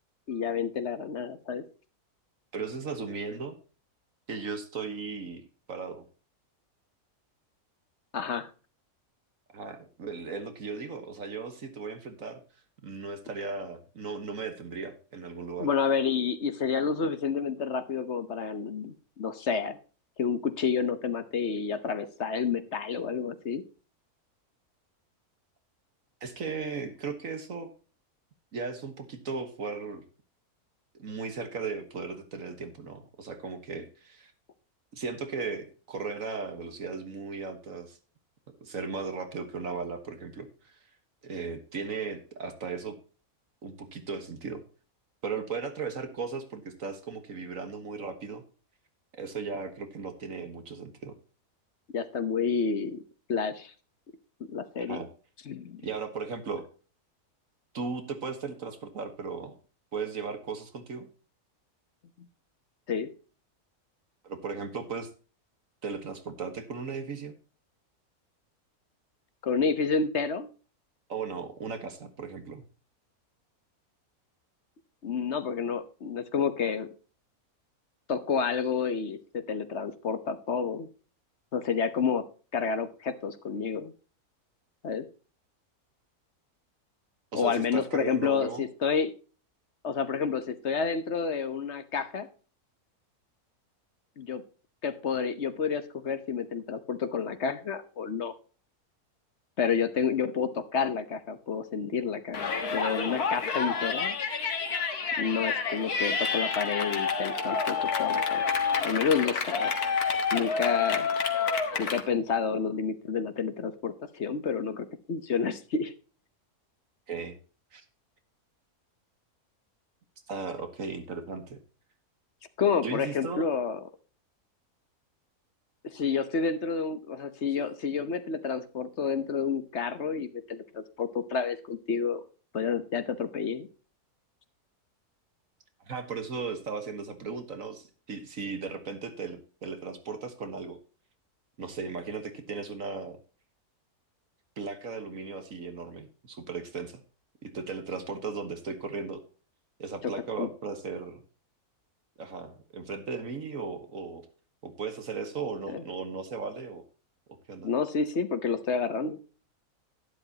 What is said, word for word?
y ya vente la granada, ¿sabes? Pero eso es asumiendo que yo estoy parado. Ajá. Ajá, el- es lo que yo digo. O sea, yo si te voy a enfrentar, no estaría, no, no me detendría en algún lugar. Bueno, a ver, y, y sería lo suficientemente rápido como para, no sé, que un cuchillo no te mate y atravesar el metal o algo así. Es que creo que eso ya es un poquito fuer- muy cerca de poder detener el tiempo, ¿no? O sea, como que siento que correr a velocidades muy altas, ser más rápido que una bala, por ejemplo, eh, tiene hasta eso un poquito de sentido. Pero el poder atravesar cosas porque estás como que vibrando muy rápido, eso ya creo que no tiene mucho sentido. Ya está muy flash la serie. Ajá. Y ahora, por ejemplo, tú te puedes teletransportar, pero puedes llevar cosas contigo. Sí. Pero, por ejemplo, puedes teletransportarte con un edificio. Con un edificio entero, O bueno, una casa, por ejemplo. no, porque no, no es como que toco algo y se teletransporta todo. No sería como cargar objetos conmigo, ¿sabes? O O sea, al si estás menos, por cargando ejemplo, si algo, estoy, o sea, por ejemplo, si estoy adentro de una caja, yo, te podría, yo podría escoger si me teletransporto con la caja o no. Pero yo tengo, yo puedo tocar la caja, puedo sentir la caja. Pero una casa entera no es como que toco la pared y teletransporto todo, ¿sabes? Al menos no sé. Nunca, nunca he pensado en los límites de la teletransportación, pero no creo que funcione así. eh, está, ok, interesante. Es como, Yo por insisto, ejemplo, si yo estoy dentro de un, o sea, si yo, si yo me teletransporto dentro de un carro y me teletransporto otra vez contigo, pues ya, ya te atropellé. ajá, por eso estaba haciendo esa pregunta, ¿no? Si, si de repente te teletransportas con algo, no sé, imagínate que tienes una placa de aluminio así enorme, súper extensa, y te teletransportas donde estoy corriendo. Esa Chocas placa va a con, aparecer, ajá, enfrente de mí o, o, o puedes hacer eso o no, eh, no, no se vale o, o qué onda. no, sí, sí, porque lo estoy agarrando.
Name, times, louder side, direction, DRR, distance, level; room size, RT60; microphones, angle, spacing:
voice 1, 0.3-1.6 8.1-8.5 15.6-19.8 20.2-23.6 51.9-53.0 53.3-53.7 54.5-55.0 55.5-55.8 62.9-63.1 69.4-70.5 75.0-76.9 78.1-80.9 81.5-82.3 82.5-83.9 84.8-85.1 87.3-89.1 89.8-92.3 94.2-94.4 94.8-98.3 99.6-102.4 102.7-104.2 105.2-108.4 108.8-109.7 110.3-111.1 111.8-115.9 122.6-123.8 125.8-132.2 132.5-133.7 150.4-150.5 155.7-155.8 157.6-159.2, left 6 dB, 50° left, 11 dB, 1.2 m, -29 dB
voice 2, 2.5-3.6 4.3-5.4 5.7-6.0 9.5-12.4 12.8-15.7 26.2-27.7 28.5-30.0 31.0-34.3 34.9-38.0 38.6-40.8 41.2-43.0 43.6-44.6 45.2-48.4 49.1-51.1 54.9-55.1 55.8-56.7 57.7-59.6 59.9-61.1 64.2-65.1 65.8-67.3 71.1-72.6 87.3-88.6 117.1-117.4 117.7-117.8 120.3-121.6 122.8-123.5 135.9-140.8 141.6-143.2 144.6-147.0 147.4-149.2 149.8-151.2 152.2-154.2 154.6-156.8 157.5-157.7, right 5 dB, 60° right, 8 dB, 1.7 m, -36 dB
Yell, 102.3-112.0, left 5 dB, 80° left, 2.0 m, -29 dB
12.0 x 10.5 x 2.8 m, 0.36 s
omnidirectional pair, 1.6 m